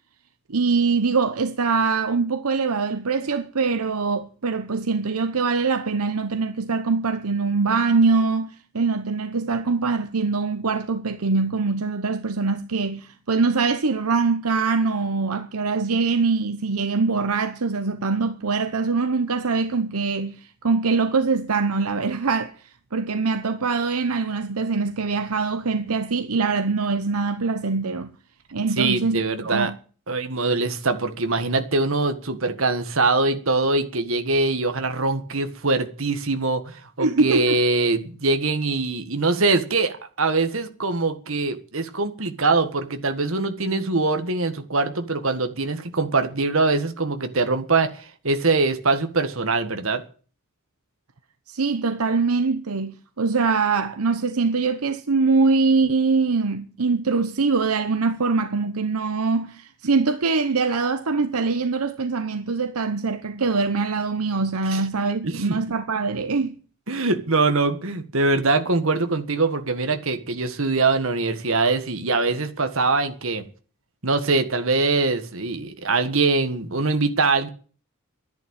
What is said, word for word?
Y digo, está un poco elevado el precio, pero pero, pues, siento yo que vale la pena el no tener que estar compartiendo un baño, el no tener que estar compartiendo un cuarto pequeño con muchas otras personas que, pues, no sabes si roncan o a qué horas lleguen y si lleguen borrachos, azotando puertas. Uno nunca sabe con qué con qué locos están, ¿no? La verdad, porque me ha topado en algunas situaciones que he viajado gente así y la verdad no es nada placentero. Sí, Entonces, de verdad. Ay, molesta porque imagínate uno súper cansado y todo y que llegue y ojalá ronque fuertísimo o que lleguen y, y no sé, es que a veces como que es complicado porque tal vez uno tiene su orden en su cuarto, pero cuando tienes que compartirlo a veces como que te rompa ese espacio personal, ¿verdad? Sí, totalmente. O sea, no sé, siento yo que es muy intrusivo de alguna forma, como que no, siento que el de al lado hasta me está leyendo los pensamientos de tan cerca que duerme al lado mío, o sea, ¿sabes? No está padre. No, no, de verdad concuerdo contigo porque mira que, que yo he estudiado en universidades y, y a veces pasaba en que, no sé, tal vez y alguien, uno invita a alguien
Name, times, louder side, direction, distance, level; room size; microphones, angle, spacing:
voice 1, 0.5-22.5 22.9-28.1 28.5-29.7 37.0-37.6 51.5-66.6, right 4 dB, 85° right, 0.9 m, -23 dB
voice 2, 28.8-29.7 30.1-50.0 64.7-64.8 65.2-65.6 66.9-73.5 74.0-77.5, right 3 dB, 65° right, 1.7 m, -23 dB
11.5 x 10.5 x 9.0 m
head